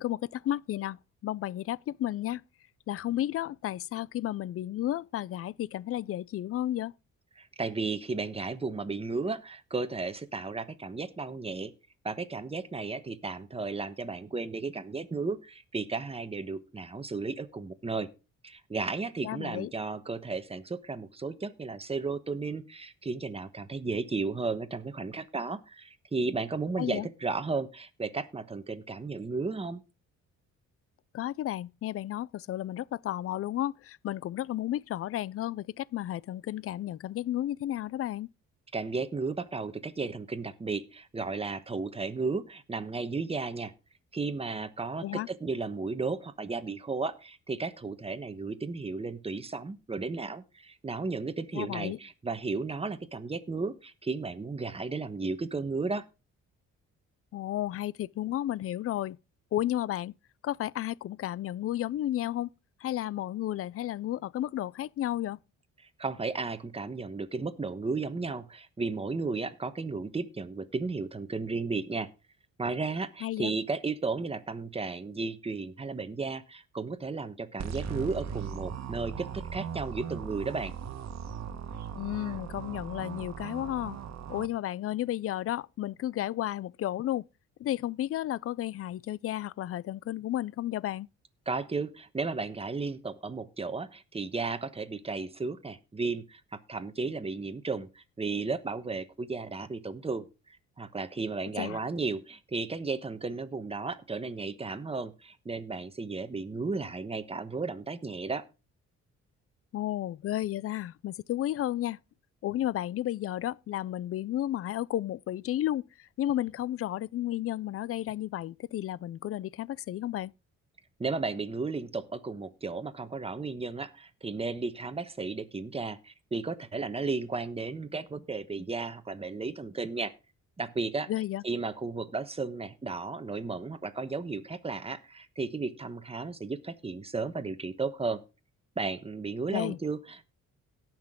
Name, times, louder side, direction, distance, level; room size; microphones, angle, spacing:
voice 1, 0.0-2.4 2.9-6.9 19.2-19.7 26.8-27.1 31.1-38.3 45.0-45.3 51.5-52.0 57.3-59.2 59.5-60.1 60.4-62.5 62.8-65.4 73.2-73.5 81.9-84.0 84.3-87.2 87.6-91.1 101.6-101.8 109.7-112.0 112.4-115.8 116.2-120.3 131.1-131.4 139.5-139.8, left 13 dB, 50° left, 0.4 m, -32 dB
voice 2, 7.4-11.7 12.0-18.1 18.4-29.8 38.7-43.7 44.1-56.0 65.8-72.1 72.6-80.7 91.5-100.2 100.8-108.4 121.0-130.1 130.6-131.1 131.4-138.2 138.8-140.3, right 4 dB, 20° right, 1.1 m, -34 dB
sound 1, 77.6-84.5, right 7 dB, 60° right, 1.4 m, -38 dB
17.5 x 6.0 x 3.7 m
cardioid pair, 90°, 30 cm